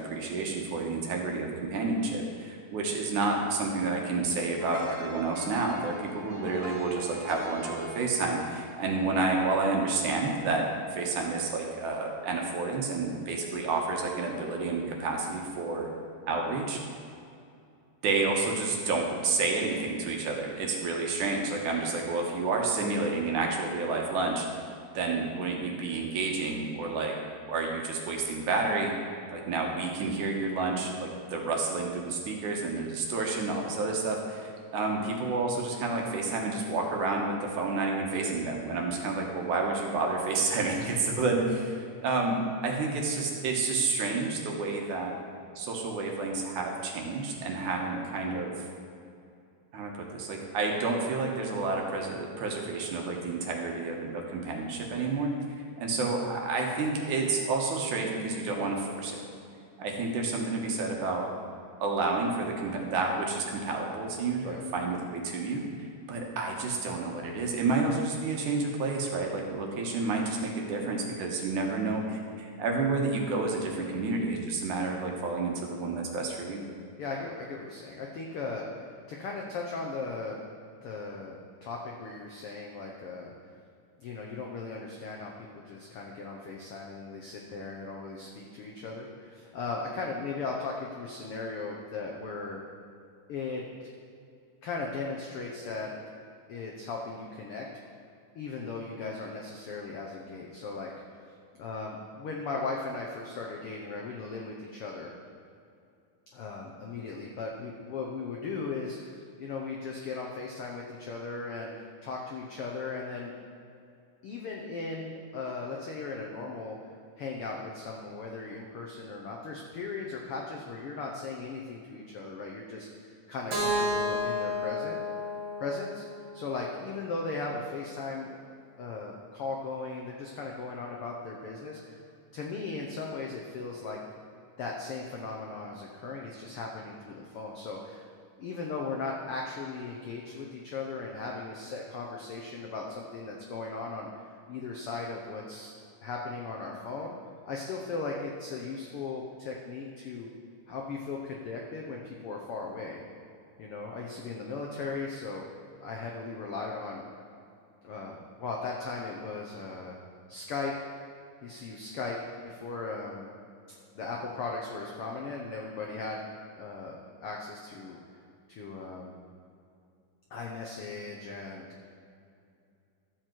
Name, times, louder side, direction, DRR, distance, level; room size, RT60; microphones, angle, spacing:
voice 1, 0.0-15.9 16.3-16.8 18.0-24.5 24.9-27.1 27.5-28.9 29.3-45.1 45.6-48.5 49.7-55.3 55.8-59.2 59.8-61.3 61.8-76.6, right 3 dB, 70° right, 1 dB, 2.6 m, -30 dB
sound 1, 4.6-10.6 11.0-11.1, equal, 30° right, 1.1 m, -42 dB
voice 2, 77.0-80.4 80.8-83.3 84.0-92.6 93.3-93.7 94.6-96.0 96.5-97.7 98.3-101.3 101.6-105.1 106.3-113.3 114.2-116.9 117.2-125.0 125.6-126.1 126.3-128.3 128.8-132.0 132.3-134.0 134.6-138.1 138.4-145.7 146.0-147.1 147.5-150.3 150.7-153.0 153.6-155.4 155.8-157.0 157.8-160.0 160.3-160.9 161.4-163.3 163.9-166.3 166.5-168.0 168.5-169.2 170.3-171.8, left 4 dB, 85° left, -1 dB, 1.2 m, -37 dB
Keyboard (musical), 123.5-127.4, left 1 dB, 50° right, 1.7 m, -32 dB
12.5 x 7.7 x 4.5 m, 2.5 s
omnidirectional pair, 3.8 m